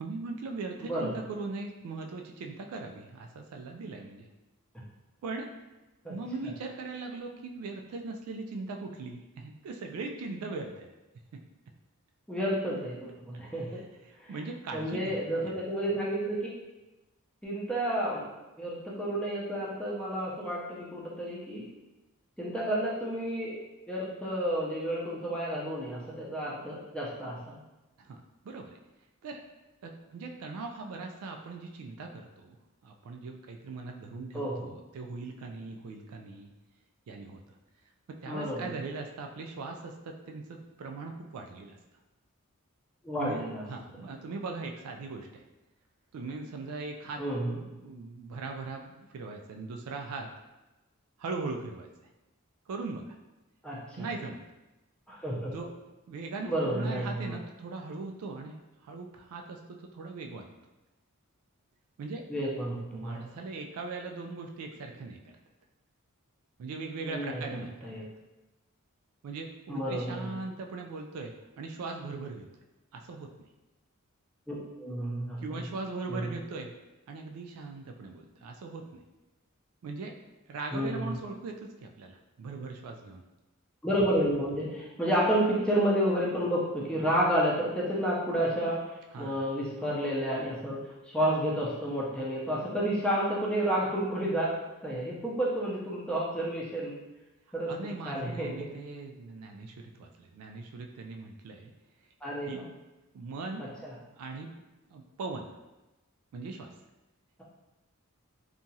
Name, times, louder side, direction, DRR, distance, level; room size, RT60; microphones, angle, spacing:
voice 1, 0.0-4.3 5.2-5.5 6.1-10.9 11.3-11.4 13.7-15.2 15.4-15.5 28.0-28.8 29.2-29.4 29.8-32.6 32.8-36.5 37.1-37.4 38.2-41.8 43.2-45.4 46.1-47.2 47.5-50.3 51.2-51.9 52.7-53.2 54.0-54.4 55.5-55.7 56.1-58.6 58.8-60.5 62.0-62.2 62.9-65.3 66.6-67.9 69.2-72.5 72.9-73.5 75.4-76.7 77.1-79.0 79.8-80.1 80.5-83.2 89.1-89.5 97.7-101.7 102.5-102.6 103.1-103.7 104.2-104.5 104.9-105.5 106.3-106.7, right 3 dB, 65° right, 2 dB, 0.3 m, -40 dB
voice 2, 12.3-13.7 14.2-14.3 14.7-16.5 17.4-18.3 18.6-21.6 22.4-23.6 23.9-27.6 34.3-34.7 38.3-38.7 43.0-43.7 47.2-47.5 53.6-54.1 55.1-55.5 56.5-57.4 62.3-63.2 67.0-68.1 69.7-70.3 74.5-75.6 76.1-76.2 80.7-81.2 83.8-88.8 89.2-90.8 91.1-94.6 94.8-96.9 97.5-97.7 98.0-98.5 102.2-102.7 103.8-103.9, right 1 dB, 5° left, -6 dB, 0.6 m, -30 dB
2.8 x 2.3 x 2.7 m, 1.0 s
head